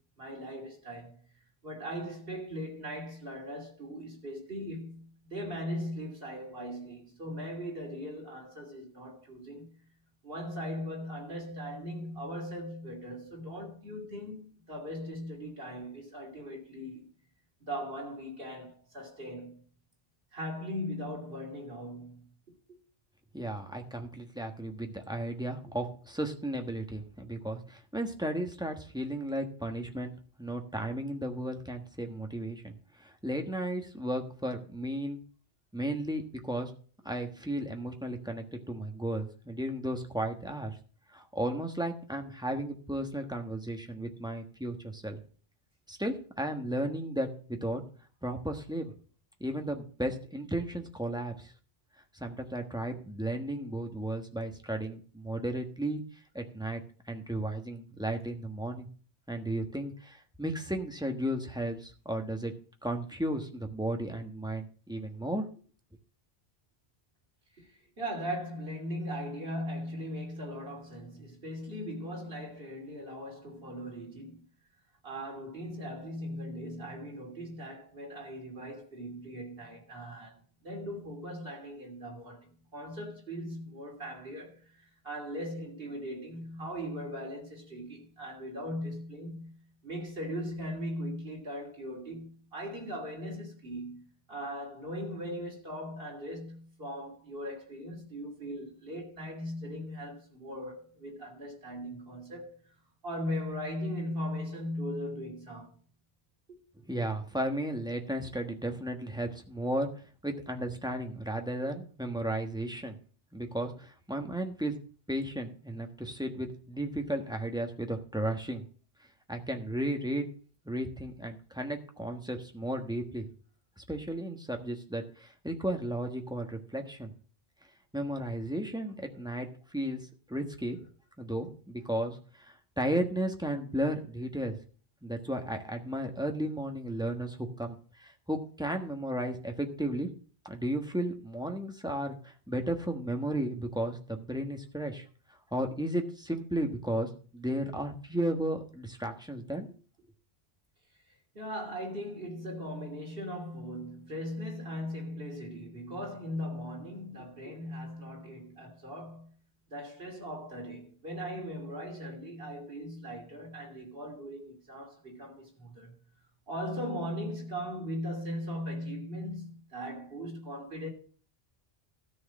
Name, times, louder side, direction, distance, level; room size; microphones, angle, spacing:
voice 1, 0.2-1.2 1.6-9.7 10.2-17.0 17.6-19.6 20.3-22.3 67.6-74.4 75.0-89.6 89.8-102.6 103.0-105.8 106.5-106.6 151.3-159.3 159.7-165.9 166.5-170.9, equal, 60° right, 3.2 m, -39 dB
voice 2, 23.3-30.1 30.4-35.2 35.7-36.7 37.0-40.8 41.1-45.2 45.9-47.8 48.2-48.9 49.4-51.5 52.1-56.0 56.3-58.9 59.3-62.5 62.8-65.5 106.9-109.9 110.2-113.0 113.3-114.7 115.1-118.6 119.3-120.3 120.6-123.3 123.8-127.1 127.9-130.0 130.3-130.8 131.2-134.6 135.0-140.1 140.4-145.0 145.5-149.7, right 1 dB, 5° right, 1.2 m, -34 dB
13.5 x 4.7 x 7.4 m
omnidirectional pair, 1.1 m